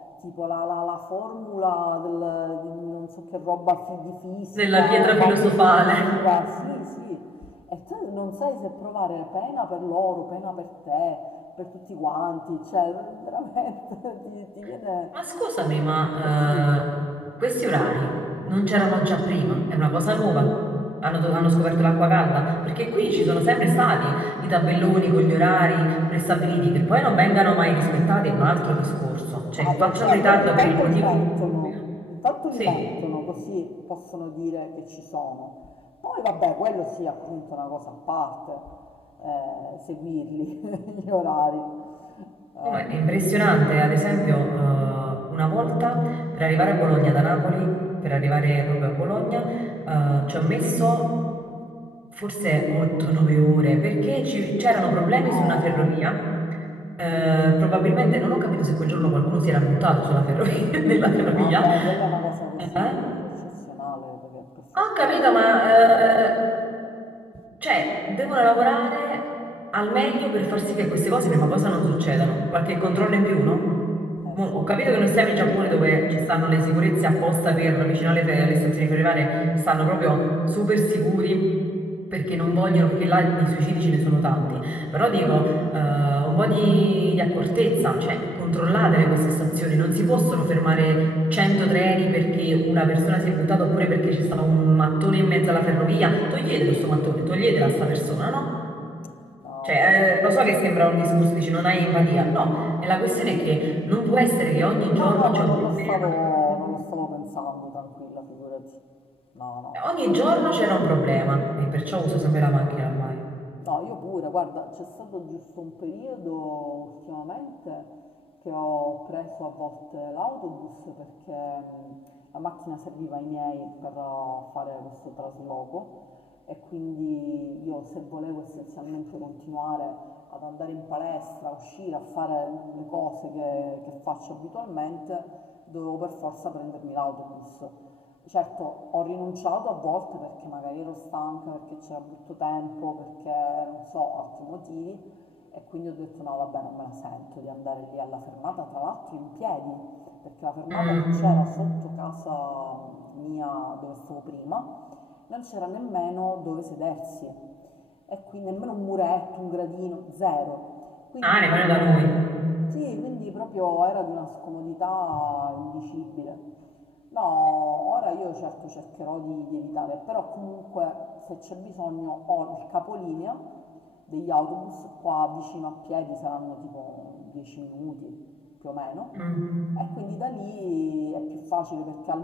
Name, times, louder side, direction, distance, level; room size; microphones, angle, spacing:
voice 1, 0.2-5.5 5.8-7.3 7.7-11.2 11.6-15.2 16.2-16.7 29.6-31.8 32.1-35.5 36.0-38.6 39.2-41.8 42.1-43.0 55.2-55.9 61.3-64.4 64.8-66.1 74.2-74.7 75.3-75.7 99.4-100.2 105.0-108.6 109.3-109.8 113.6-117.9 118.4-121.9 122.3-125.9 126.5-130.0 130.3-135.3 135.7-137.7 138.3-145.0 145.5-149.9 150.2-154.7 155.3-157.4 158.1-160.7 161.1-162.1 162.7-166.4 167.1-173.5 174.1-174.7 175.0-178.2 178.6-179.1 179.8-182.2, left 5 dB, 60° left, 1.6 m, -30 dB
voice 2, 4.5-6.2 15.1-16.9 17.4-18.1 18.4-20.5 21.0-31.1 31.5-31.6 32.6-32.7 42.6-47.7 48.0-51.1 52.2-56.2 57.0-61.8 62.8-63.0 64.7-66.4 67.6-69.2 69.7-73.7 74.3-81.4 82.1-98.5 99.6-106.0 106.5-106.6 109.7-113.2 150.7-151.0 161.2-162.1 179.1-179.4, right 1 dB, 15° right, 6.8 m, -21 dB
28.0 x 25.0 x 7.6 m
cardioid pair, 110°, 11 cm